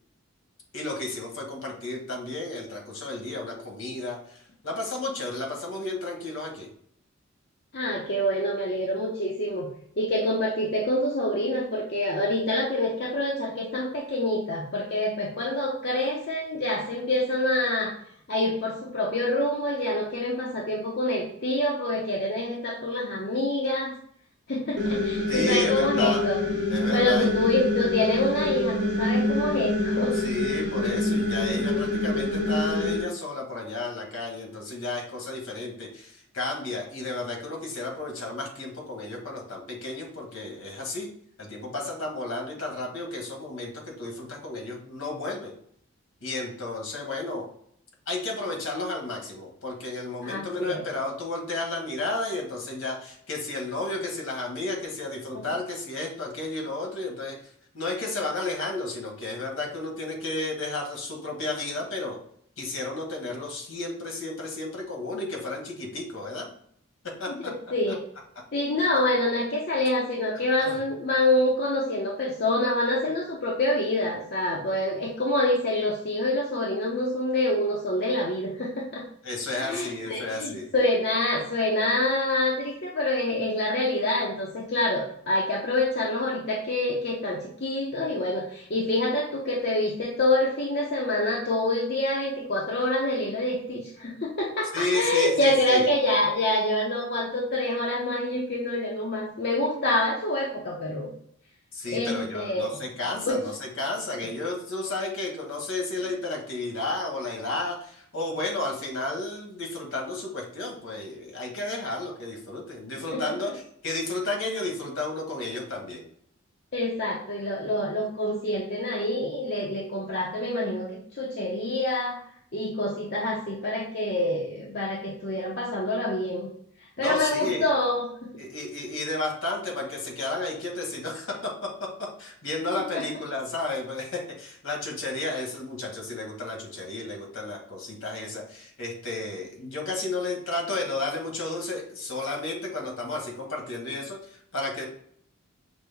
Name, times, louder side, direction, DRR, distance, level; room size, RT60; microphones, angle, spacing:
voice 1, 0.7-6.7 25.3-26.2 26.7-27.4 30.1-41.1 41.4-45.5 46.2-47.5 48.1-57.4 57.7-62.2 62.6-66.5 67.2-67.5 70.6-70.8 79.2-80.7 94.7-95.9 101.7-116.0 127.0-127.7 128.4-131.7 132.0-144.9, left 2 dB, 75° left, 0 dB, 1.3 m, -32 dB
voice 2, 7.7-9.7 10.0-17.9 18.3-24.0 24.5-26.4 26.9-30.2 50.2-50.8 55.3-55.4 67.4-68.0 68.5-79.0 79.6-101.1 101.9-102.8 103.2-103.4 104.2-104.3 113.1-113.4 116.7-122.2 122.5-126.5 127.0-128.3 132.7-133.0, left 1 dB, 50° left, -3 dB, 0.6 m, -26 dB
sound 1, 24.8-33.0, left 2 dB, 55° right, 1.1 m, -26 dB
6.1 x 2.1 x 3.3 m, 0.65 s
head